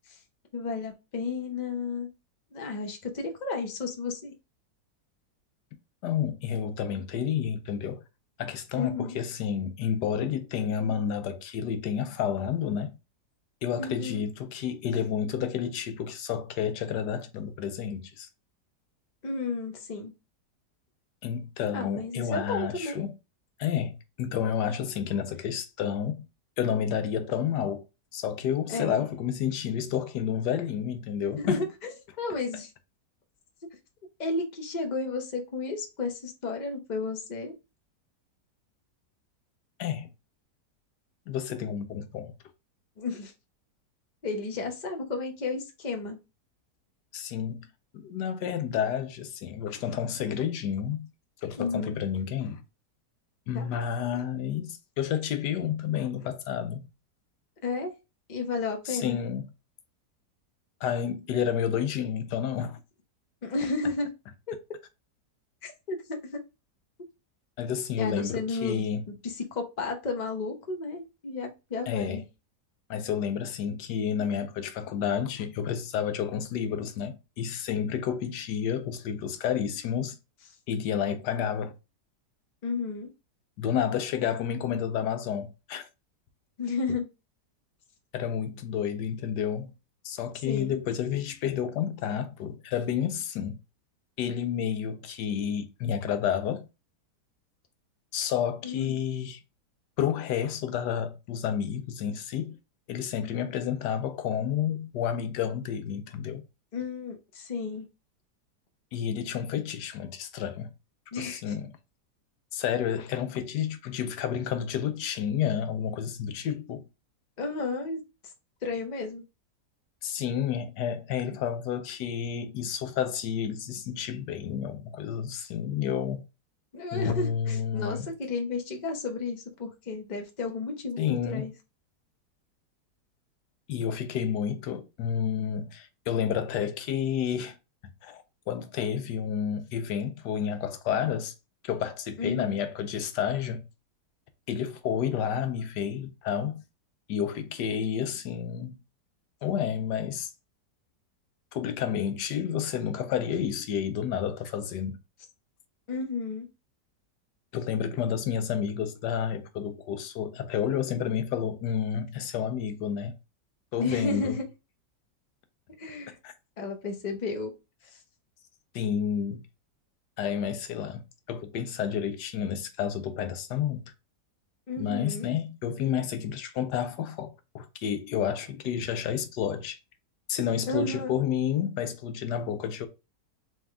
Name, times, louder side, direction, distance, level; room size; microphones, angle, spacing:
voice 1, 0.5-2.1 2.5-4.3 8.8-9.2 13.8-14.2 19.2-20.1 21.7-23.0 28.7-29.1 31.4-31.9 32.2-32.7 34.2-37.5 43.0-43.3 44.2-46.2 51.6-52.0 53.5-53.7 57.6-57.9 58.3-59.2 63.4-64.1 64.5-64.6 65.6-66.4 68.0-72.2 82.6-83.1 86.6-87.1 90.5-90.8 98.6-99.0 106.7-107.9 111.1-111.5 117.4-118.0 118.6-119.2 126.7-131.0 131.3-131.5 142.2-142.6 155.9-156.5 163.8-164.4 165.8-166.2 166.6-167.5 174.7-175.3 180.7-181.1, left 3 dB, 35° left, 0.7 m, -32 dB
voice 2, 6.0-8.0 8.4-13.0 13.6-18.3 21.2-23.1 23.6-26.2 26.6-27.8 28.1-31.7 39.8-40.1 41.3-42.3 47.1-47.7 47.9-51.1 51.4-52.6 53.5-56.9 58.9-59.5 60.8-62.8 67.6-69.0 71.9-72.2 72.9-80.2 80.7-81.8 83.6-85.9 88.1-89.7 90.0-93.6 94.2-96.7 98.1-99.4 100.0-102.6 102.9-106.4 108.9-110.7 111.2-111.8 112.5-116.9 120.0-126.2 126.9-128.1 131.0-131.5 133.7-137.6 138.0-141.3 141.6-143.6 144.5-146.6 147.1-148.8 149.4-150.3 151.5-155.0 157.5-163.2 163.7-164.4 166.2-166.3 168.7-169.4 170.2-173.8 174.8-179.8 180.3-182.9, left 8 dB, 85° left, 1.3 m, -30 dB
3.6 x 3.3 x 3.4 m
omnidirectional pair, 1.8 m